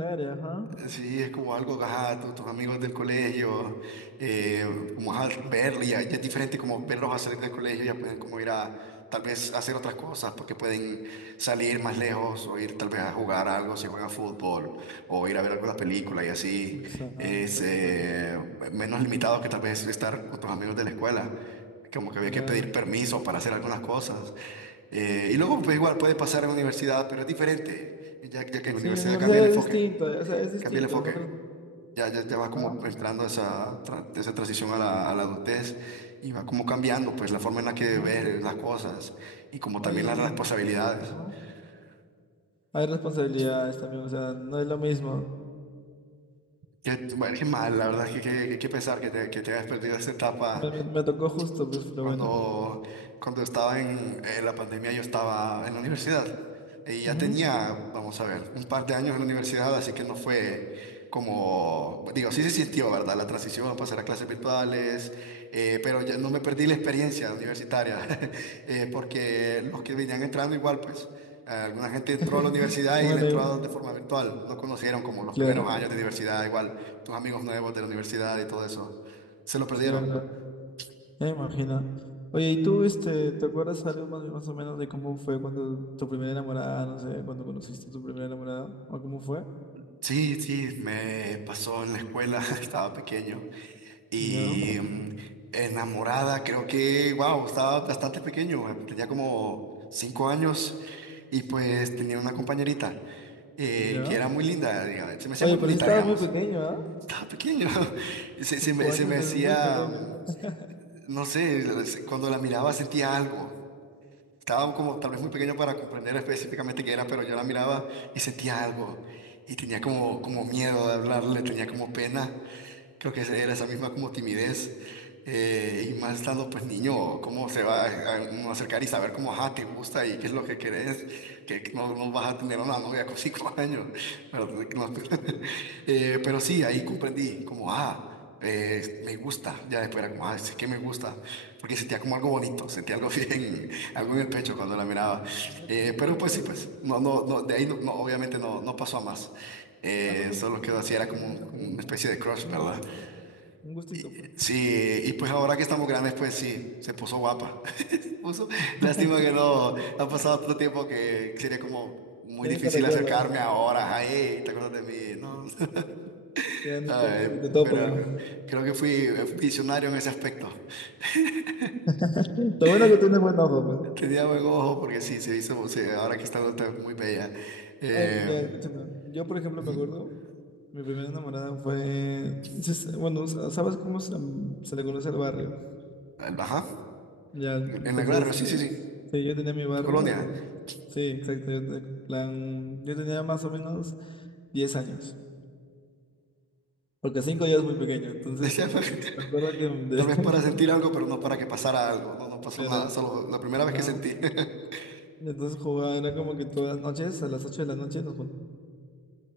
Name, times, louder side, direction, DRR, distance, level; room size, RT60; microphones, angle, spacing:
voice 1, 0.0-0.7 16.7-18.0 22.2-22.7 28.8-31.3 32.5-32.7 37.8-38.1 39.8-40.3 41.1-41.3 42.7-45.3 50.5-52.3 57.0-57.4 72.2-72.8 73.0-73.5 75.4-75.8 79.8-80.2 81.2-81.8 82.3-89.4 94.2-94.9 103.8-104.2 105.4-106.8 108.6-110.0 110.3-110.7 119.9-120.0 120.3-120.4 135.0-135.4 145.0-145.2 145.5-146.6 150.1-150.4 150.7-150.8 151.1-151.9 152.4-152.7 153.6-154.3 158.6-159.1 160.1-160.2 162.4-163.2 166.6-168.0 171.9-173.8 177.9-180.1 180.7-185.6 187.3-188.3 189.1-190.3 190.9-191.8 192.1-194.2 194.5-195.1 197.0-198.5 199.2-200.6 202.6-202.9 203.7-204.0 205.2-208.3, left 1 dB, 10° left, 7 dB, 2.2 m, -29 dB
voice 2, 0.8-10.3 10.6-21.6 21.9-27.9 28.2-29.5 30.6-31.2 32.0-41.5 46.8-50.6 52.0-56.3 56.9-79.2 79.5-80.0 90.0-99.6 99.9-103.3 103.6-106.2 107.1-110.1 111.0-113.5 114.5-138.0 138.4-153.2 153.9-154.0 154.4-161.9 162.2-165.8 166.4-167.3 167.6-168.1 168.5-171.7 172.6-172.9 174.0-178.5 179.6-179.8 186.2-186.7 187.7-188.7 189.9-190.2 198.4-199.6 200.0-204.5 204.7-205.0, right 5 dB, 75° right, 11 dB, 1.5 m, -28 dB
28.5 x 21.0 x 9.9 m, 2.2 s
wide cardioid pair, 65°, 40 cm